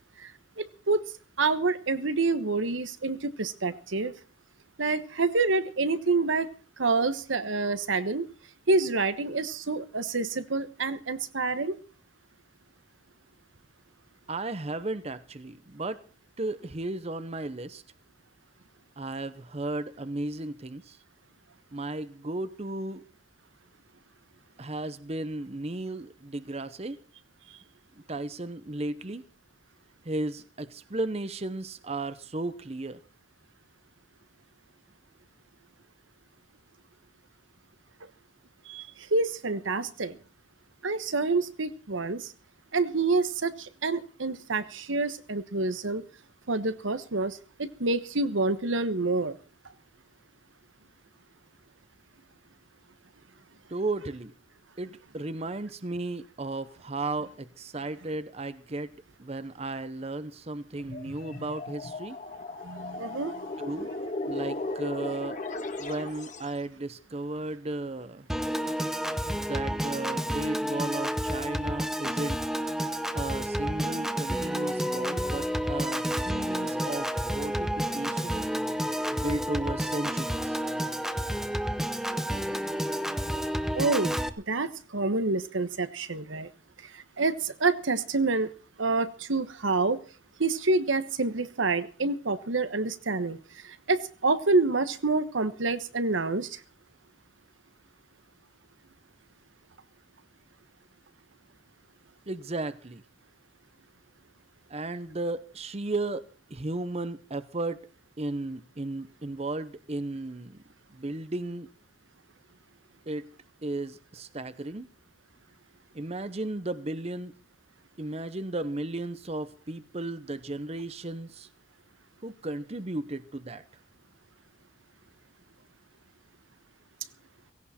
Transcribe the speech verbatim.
It puts our everyday worries into perspective. Like, have you read anything by Carl uh, Sagan? His writing is so accessible and inspiring. I haven't actually, but uh, he is on my list. I've heard amazing things. My go to has been Neil deGrasse Tyson lately. His explanations are so clear. He's fantastic. I saw him speak once, and he has such an infectious enthusiasm for the cosmos, it makes you want to learn more. Totally. It reminds me of how excited I get when I learn something new about history, too. Like uh, when I discovered uh, that the Great Wall of China isn't a single continuous wall but a series of fortifications built over centuries. Oh, that's common misconception, right? It's a testament uh, to how history gets simplified in popular understanding. It's often much more complex and nuanced. Exactly. And the sheer human effort in, in involved in building it is staggering. Imagine the billion imagine the millions of people, the generations who contributed to that.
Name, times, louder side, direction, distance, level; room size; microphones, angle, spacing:
voice 1, 0.6-1.0 1.4-4.1 4.8-6.5 6.8-8.3 8.7-11.8 38.6-40.2 40.8-42.3 42.7-46.0 46.5-49.4 62.6-63.4 83.7-84.1 84.5-86.5 86.8-88.5 88.8-90.0 90.4-96.6, right 3 dB, 85° right, 1.2 m, -27 dB
voice 2, 14.3-16.0 16.4-17.8 19.0-21.0 21.7-23.0 24.6-27.0 28.1-29.2 30.0-33.0 53.7-54.3 54.8-58.9 59.2-62.2 63.6-63.9 64.3-65.4 65.8-68.3 69.3-72.4 73.1-78.5 79.1-80.6 102.3-103.0 104.7-107.9 108.2-110.6 110.9-111.7 113.1-113.3 113.6-114.9 115.9-117.3 118.0-121.5 122.2-123.6, right 2 dB, 35° right, 0.8 m, -35 dB
sound 1, 60.8-66.6, left 2 dB, 40° left, 1.8 m, -36 dB
Piano / Organ, 68.3-84.3, equal, ahead, 1.0 m, -30 dB
17.0 x 17.0 x 4.3 m
head